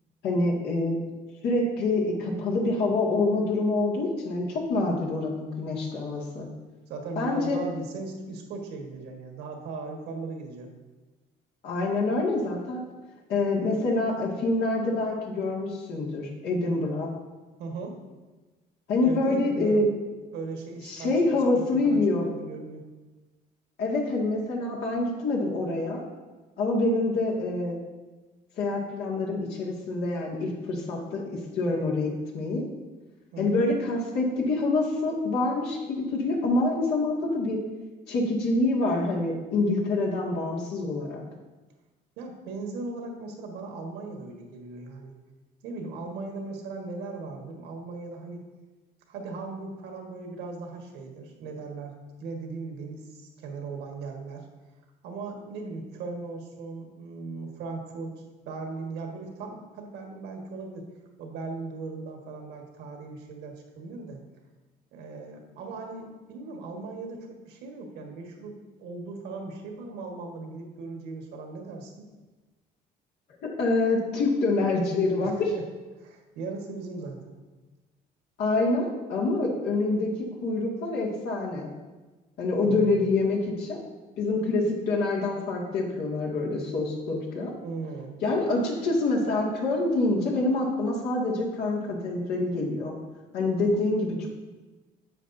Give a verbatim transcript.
Hani, eee, sürekli, iii, kapalı bir hava olma durumu olduğu için, hani, çok nadir oranın güneşli havası. Zaten biraz Bence daha gitsen İs İskoçya'ya gideceksin yani. Daha ta yukarılara gideceksin. Aynen öyle zaten. Eee, mesela, eee, filmlerde belki görmüşsündür Edinburgh. Hani, Evet, böyle, evet eee, biliyorum. Böyle şey şey havası karşılaştırmıştım kaç veriyor. kilometre görünüyor. Evet, hani, mesela ben gitmedim oraya ama benim de, eee, seyahat planlarım içerisinde, yani, ilk fırsatta istiyorum oraya gitmeyi. Hı Hani, hı. böyle kasvetli bir havası varmış gibi duruyor ama aynı zamanda da bir çekiciliği var, hani, İngiltere'den bağımsız olarak. Ya, benzer olarak mesela bana Almanya da öyle geliyor yani. Ne bileyim, Almanya'da mesela neler vardır? Almanya'da, hani, hadi Hamburg falan böyle biraz daha şeydir. Ne derler? Yine dediğim gibi deniz kenarı olan yerler. Ama ne bileyim Köln olsun, hmm, Frankfurt, Berlin ya böyle tam hadi Berlin belki olabilir. O Berlin duvarından falan belki tarihi bir şeyler çıkabilir de. Ee, ama hani bilmiyorum Almanya'da çok bir şey de yok yani meşhur olduğu falan bir şey var mı Almanların gidip göreceğimiz falan ne dersin? Eee, Türk dönercileri var. Yarısı bizim zaten. Aynen ama önündeki kuyruklar efsane. Hani, o döneri Hmm. yemek için bizim klasik dönerden farklı yapıyorlar, böyle soslu filan. Hmm. Yani, açıkçası mesela Köln deyince benim aklıma sadece Köln Katedrali geliyor. Hani, dediğin gibi çok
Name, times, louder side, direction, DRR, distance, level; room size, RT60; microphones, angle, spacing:
voice 1, 0.2-1.0 1.4-6.5 7.2-7.6 11.6-12.8 13.3-17.1 18.9-19.9 20.9-22.2 23.8-26.0 26.6-27.8 28.6-32.6 33.4-37.6 38.1-41.2 73.6-75.3 78.4-80.1 80.4-81.7 82.4-83.8 84.2-87.5 88.2-92.9 93.3-94.2, left 2 dB, 75° left, -3 dB, 2.1 m, -26 dB
voice 2, 6.9-10.7 17.6-18.0 19.0-19.8 20.3-21.1 21.5-22.8 33.3-33.6 42.2-45.1 45.6-48.4 49.1-51.9 52.2-54.5 55.0-60.9 61.2-64.2 64.9-72.0 75.2-75.6 76.0-77.3 82.6-83.0 87.6-88.1, right 3 dB, 90° right, 2 dB, 1.5 m, -38 dB
9.9 x 7.6 x 2.7 m, 1.2 s
cardioid pair, 110°, 17 cm